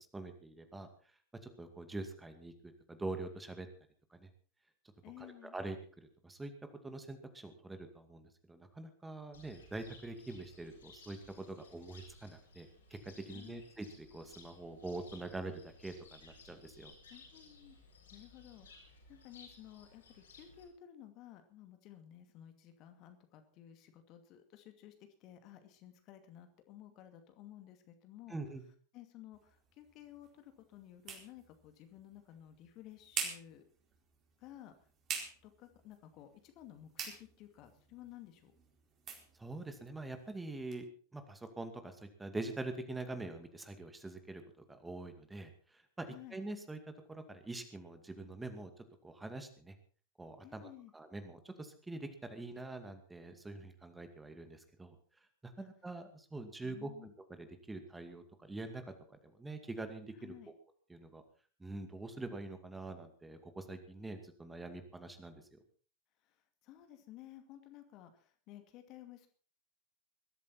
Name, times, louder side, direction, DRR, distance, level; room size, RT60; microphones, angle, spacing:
voice 1, 0.1-0.9 1.4-3.7 4.1-4.3 5.2-6.5 6.8-16.9 28.3-28.6 39.4-40.9 41.1-44.4 44.7-46.8 47.1-48.7 49.0-49.7 50.2-50.6 50.9-54.9 55.4-56.9 57.3-58.8 59.1-60.3 60.9-61.2 61.6-65.6, right 2 dB, 10° right, 7 dB, 2.3 m, -45 dB
voice 2, 5.0-5.6 13.3-13.7 17.1-17.8 18.1-28.4 28.9-33.6 34.4-34.7 35.4-38.5 46.1-46.4 50.4-50.9 55.6-55.7 56.6-57.1 60.2-60.5 66.2-66.4 66.6-69.3, left 12 dB, 40° left, 7 dB, 2.4 m, -55 dB
Cricket, 9.3-20.6, left 3 dB, 70° left, 6.5 m, -59 dB
sound 1, 29.3-40.8, right 6 dB, 30° right, 4.4 m, -47 dB
20.5 x 13.5 x 4.3 m, 0.41 s
figure-of-eight pair, 90°, 0 cm